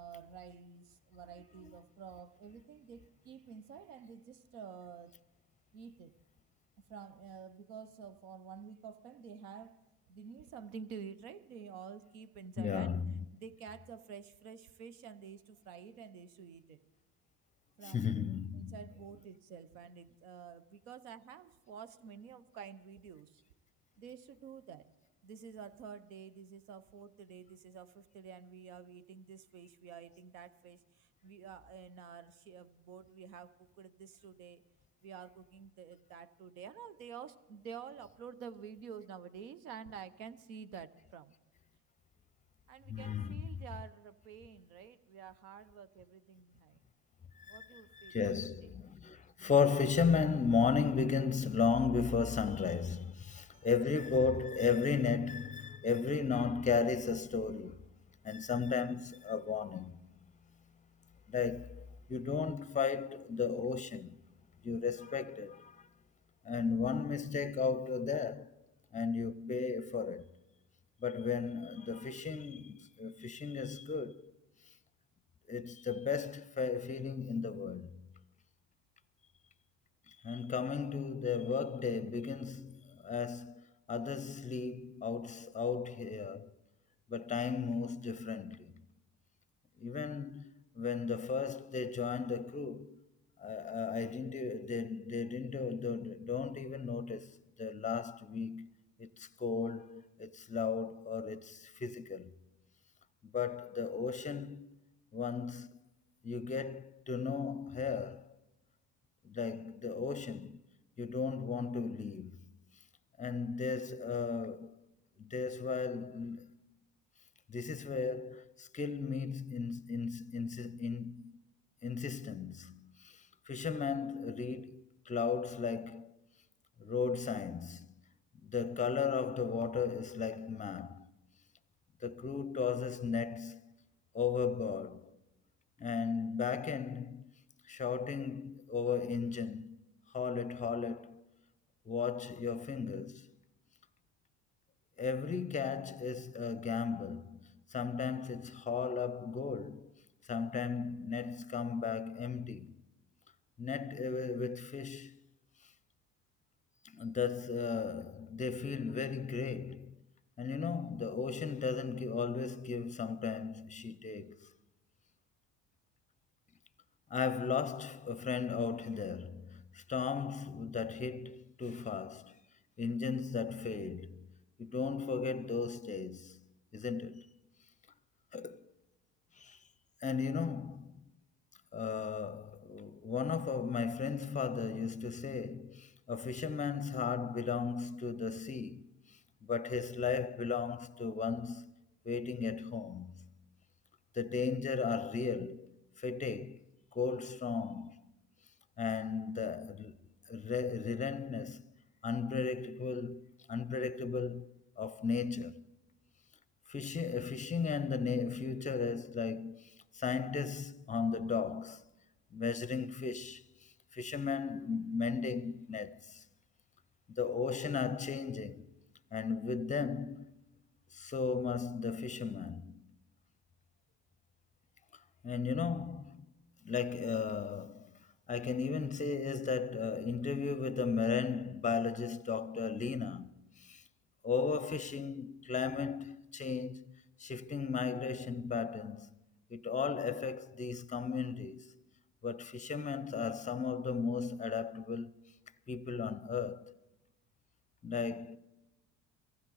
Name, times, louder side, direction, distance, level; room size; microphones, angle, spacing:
voice 1, 0.0-5.2 5.7-6.2 6.8-9.8 10.1-13.0 13.3-16.8 17.8-23.4 24.0-24.9 25.2-34.6 35.0-41.4 42.7-46.8 47.5-48.8 53.5-53.7, right 7 dB, 90° right, 0.8 m, -50 dB
voice 2, 12.6-13.1 17.9-18.7 42.9-43.4 47.4-47.7 47.9-57.8 58.2-60.0 61.3-64.2 64.6-65.8 66.4-68.5 68.9-70.3 71.0-74.3 75.5-77.9 80.1-86.5 87.1-88.9 89.8-93.0 93.4-98.7 99.0-102.3 103.3-104.8 105.1-105.8 106.2-108.3 109.2-110.6 111.0-112.4 113.2-114.8 115.2-116.6 117.5-121.4 121.8-123.1 123.5-126.1 126.8-127.9 128.4-131.1 132.0-133.8 134.1-135.1 135.8-137.3 137.7-139.8 140.1-141.2 141.9-143.3 145.0-149.9 150.3-152.8 153.6-155.2 156.8-159.9 160.4-164.5 167.1-172.4 172.8-174.3 174.6-176.4 176.7-177.3 178.3-178.7 179.4-179.6 180.0-181.0 181.7-188.9 189.4-191.7 192.1-193.1 194.1-196.6 196.9-198.0 198.8-199.9 200.3-201.6 202.0-205.6 206.7-211.8 212.3-213.4 213.9-216.2 217.1-218.7 219.1-220.3 220.9-222.8 225.2-226.3 226.6-227.9 228.3-233.3 233.6-233.8 234.2-236.9 237.2-239.1 239.5-241.8 242.2-245.1 245.7-246.8 247.8-248.4, left 5 dB, 20° left, 0.5 m, -35 dB
23.5 x 15.5 x 3.9 m
hypercardioid pair, 75°, 43 cm